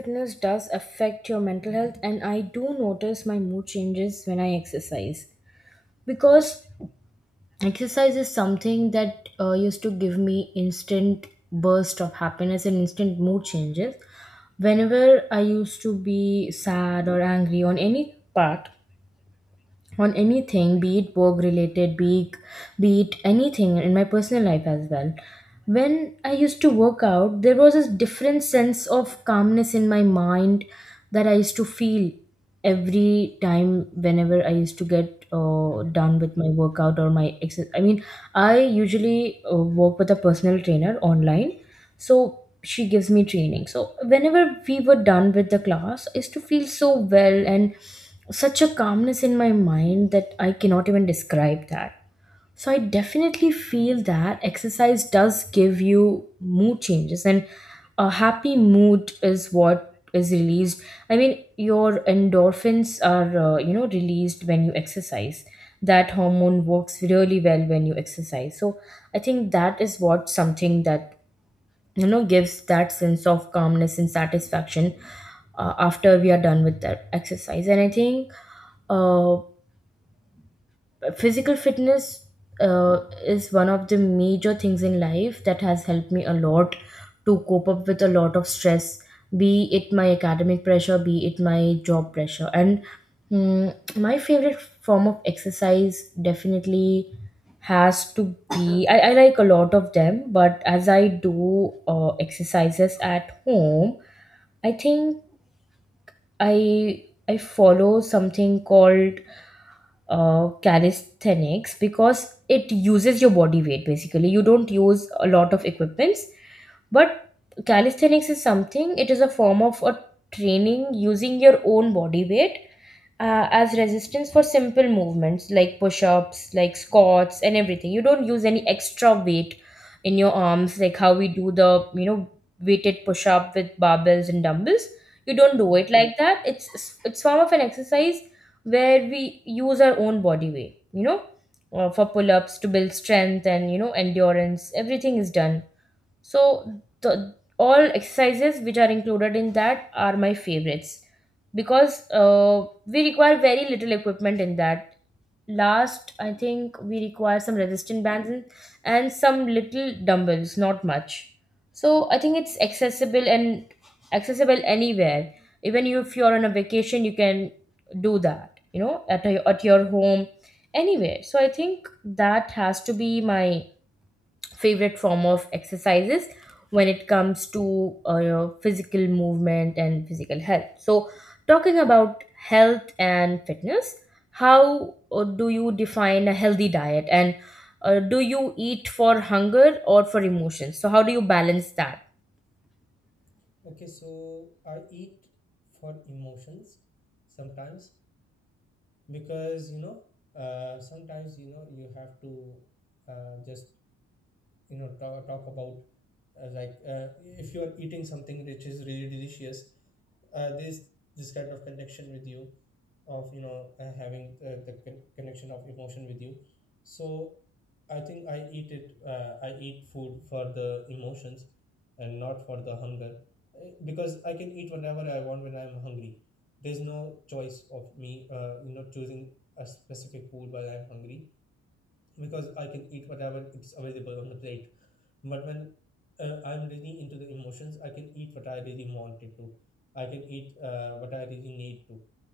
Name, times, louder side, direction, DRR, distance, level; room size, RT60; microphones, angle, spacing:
voice 1, 0.0-5.2 6.1-6.9 7.6-11.2 11.5-18.1 18.3-18.6 20.0-32.1 32.6-42.3 42.6-51.9 52.6-59.8 60.1-71.0 72.0-79.4 81.0-82.2 82.6-93.0 93.3-97.0 97.6-104.2 104.6-105.2 106.4-107.0 107.3-109.7 110.1-117.2 117.7-120.0 120.3-132.3 132.6-134.9 135.3-138.2 138.7-140.7 140.9-141.2 141.7-145.6 146.2-147.3 147.6-151.0 151.5-154.8 155.5-161.3 161.8-163.6 164.1-165.3 165.6-167.5 167.9-168.5 168.7-170.3 170.7-171.8 172.0-173.6 174.6-183.9 184.3-192.0, right 1 dB, ahead, 11 dB, 0.8 m, -20 dB
voice 2, 193.6-195.1 195.8-196.7 197.4-197.9 199.1-200.0 200.3-202.6 203.1-203.6 204.7-205.7 206.3-209.6 210.3-210.8 211.2-212.5 213.1-216.3 216.8-217.3 217.9-221.4 222.0-223.1 223.5-226.1 226.6-229.3 229.6-231.2 232.2-234.9 235.2-235.7 236.2-239.5 239.9-242.0, left 2 dB, 25° left, 2 dB, 6.1 m, -38 dB
17.0 x 6.9 x 7.5 m, 0.43 s
cardioid pair, 90°, 30 cm